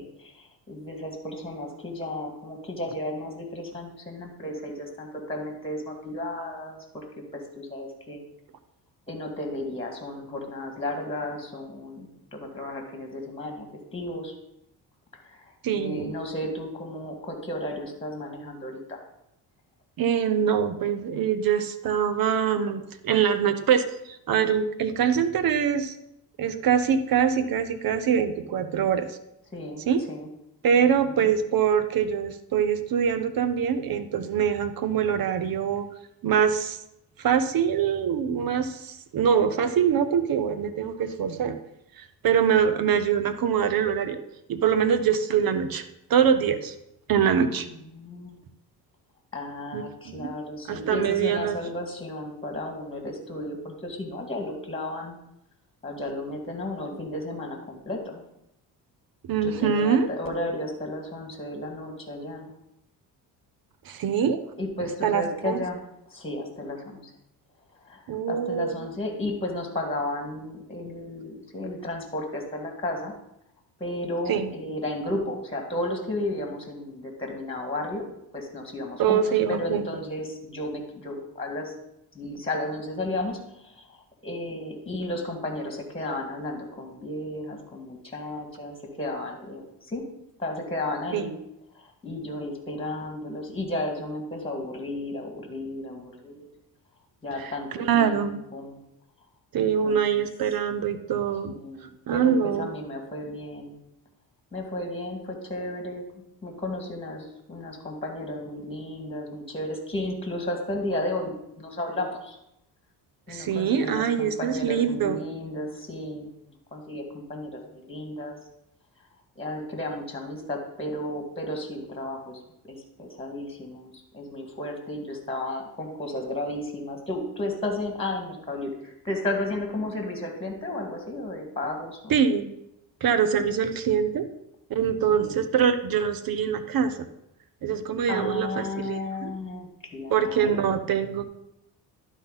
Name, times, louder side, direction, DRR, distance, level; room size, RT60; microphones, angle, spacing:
voice 1, 0.0-7.0 7.3-8.2 9.1-13.7 13.9-14.3 15.2-19.0 29.5-30.3 30.8-31.3 47.5-48.4 49.3-55.2 55.8-58.2 59.4-62.5 64.6-67.1 67.8-73.1 73.8-78.1 78.3-79.2 79.5-81.7 82.1-84.0 84.2-90.0 90.4-91.3 91.7-96.5 97.2-98.8 99.6-100.2 101.5-103.8 104.5-106.0 106.4-112.4 113.3-116.3 116.7-118.4 119.4-132.1 135.1-135.4 138.1-140.7, left 1 dB, 15° left, 2 dB, 2.0 m, -33 dB
voice 2, 15.6-16.1 20.0-26.0 26.4-29.2 29.9-30.0 30.6-35.9 36.2-36.8 37.2-41.6 42.0-44.2 44.5-45.8 46.1-46.7 47.1-47.7 49.7-50.3 50.7-51.6 59.2-60.1 63.9-64.4 65.0-65.6 68.1-68.7 74.3-74.5 79.0-79.8 91.1-91.3 97.4-97.5 97.8-98.4 99.5-101.5 102.1-102.7 113.3-115.2 132.1-132.5 133.0-134.3 134.7-137.1 137.6-139.3 140.1-141.3, right 8 dB, 55° right, 11 dB, 0.9 m, -24 dB
11.5 x 4.1 x 4.0 m, 0.83 s
supercardioid pair, 70°, 41 cm